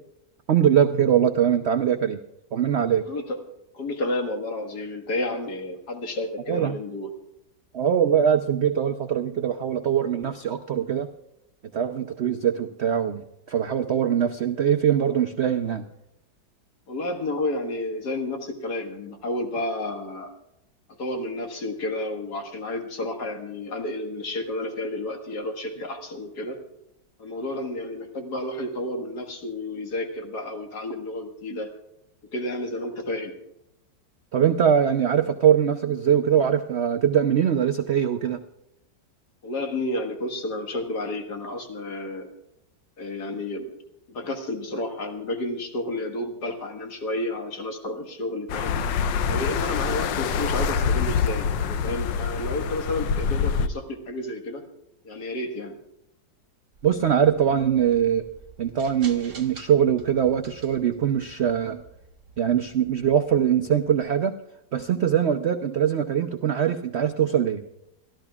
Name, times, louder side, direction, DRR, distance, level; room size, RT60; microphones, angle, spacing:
voice 1, 0.5-2.2 2.5-3.0 6.5-6.8 7.7-11.1 11.7-15.8 31.5-31.6 34.3-38.4 56.8-58.3 58.6-61.8 62.4-64.3 64.7-67.6, right 9 dB, 85° right, 7 dB, 0.5 m, -22 dB
voice 2, 3.7-7.1 16.9-20.3 21.0-26.6 27.2-31.7 32.3-33.3 39.4-42.3 43.0-43.8 44.1-48.8 49.3-54.6 55.0-55.7, left 1 dB, 60° left, 4 dB, 2.2 m, -31 dB
sound 1, 48.5-53.7, left 6 dB, 80° left, 1.4 m, -25 dB
sound 2, 56.7-64.1, right 3 dB, 45° right, 2.0 m, -49 dB
30.0 x 13.0 x 2.4 m, 0.86 s
omnidirectional pair, 2.0 m